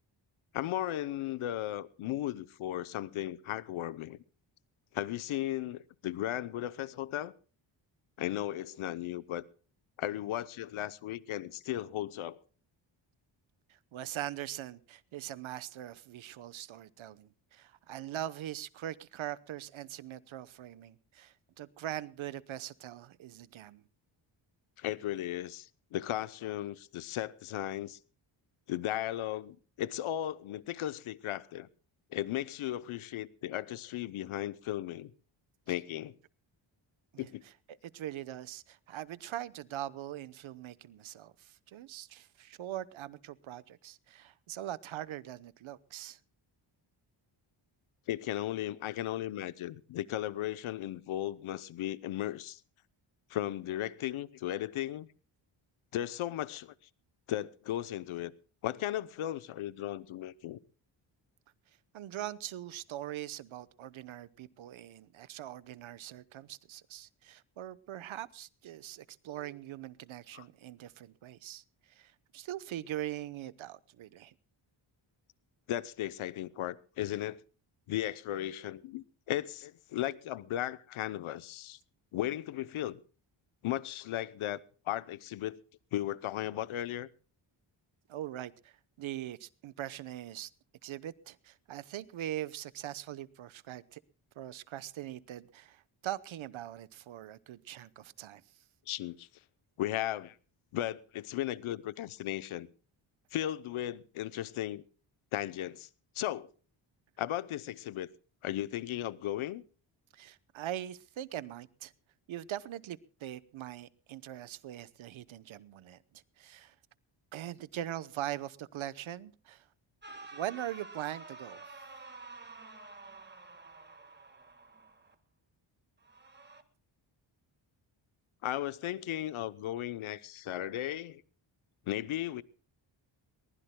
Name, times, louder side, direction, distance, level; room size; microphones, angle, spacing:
voice 1, 0.5-4.2 4.9-7.3 8.2-9.4 10.0-12.4 24.8-28.0 28.7-31.7 32.1-35.1 35.7-36.1 37.2-37.4 48.1-52.6 53.3-55.1 55.9-56.7 57.3-58.3 58.6-60.6 70.3-70.4 75.7-77.4 77.9-81.8 82.1-83.0 83.6-84.6 84.9-85.6 85.9-87.1 98.9-99.3 99.8-100.4 100.7-102.7 103.3-104.8 105.3-105.9 106.1-106.5 107.2-108.1 108.4-109.6 128.4-131.2 131.9-132.4, left 13 dB, 90° left, 0.8 m, -36 dB
voice 2, 13.7-23.8 37.1-37.3 37.7-46.2 61.9-74.3 88.1-90.5 90.8-94.0 94.4-98.4 110.1-111.9 112.3-116.7 117.3-119.7 120.1-121.7, right 13 dB, 75° right, 1.0 m, -42 dB
sound 1, 120.0-125.1 126.0-126.6, right 3 dB, 20° right, 1.6 m, -50 dB
22.5 x 20.0 x 2.2 m
wide cardioid pair, 165°, 47 cm